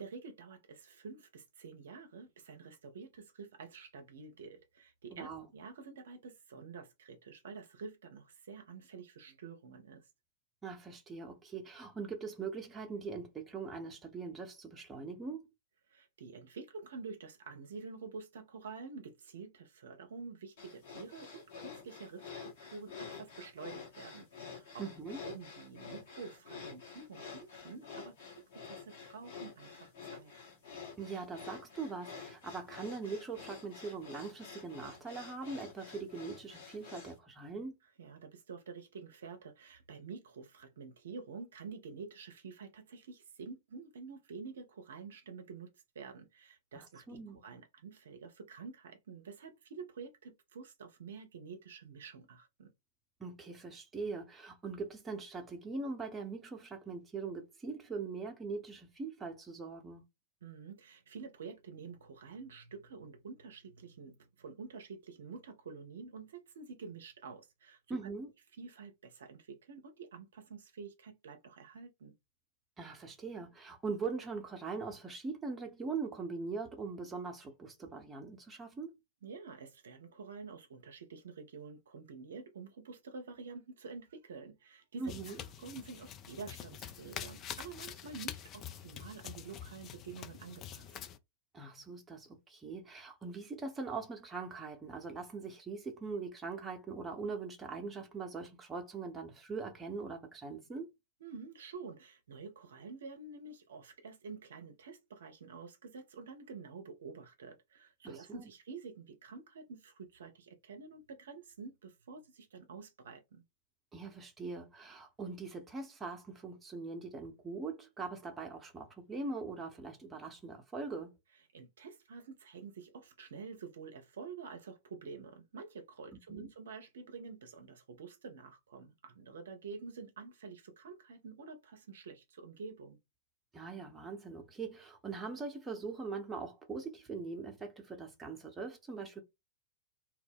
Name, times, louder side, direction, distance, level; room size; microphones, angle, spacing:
voice 1, 0.0-10.1 15.9-24.8 25.2-28.2 28.5-30.3 38.0-52.7 60.4-68.1 68.6-72.1 79.2-90.9 101.2-113.4 121.5-133.0, right 5 dB, 65° right, 0.5 m, -48 dB
voice 2, 5.1-5.5 10.6-15.4 24.8-25.2 31.0-37.7 46.7-47.4 53.2-60.0 67.9-68.3 72.8-78.9 85.0-85.4 91.5-100.9 108.3-108.4 113.9-121.1 126.3-126.5 133.5-139.2, right 4 dB, 15° right, 0.7 m, -42 dB
sound 1, 20.6-37.2, left 5 dB, 55° left, 1.0 m, -49 dB
sound 2, 85.1-91.2, left 9 dB, 30° left, 0.3 m, -46 dB
2.3 x 2.0 x 3.5 m
figure-of-eight pair, 100°, 0 cm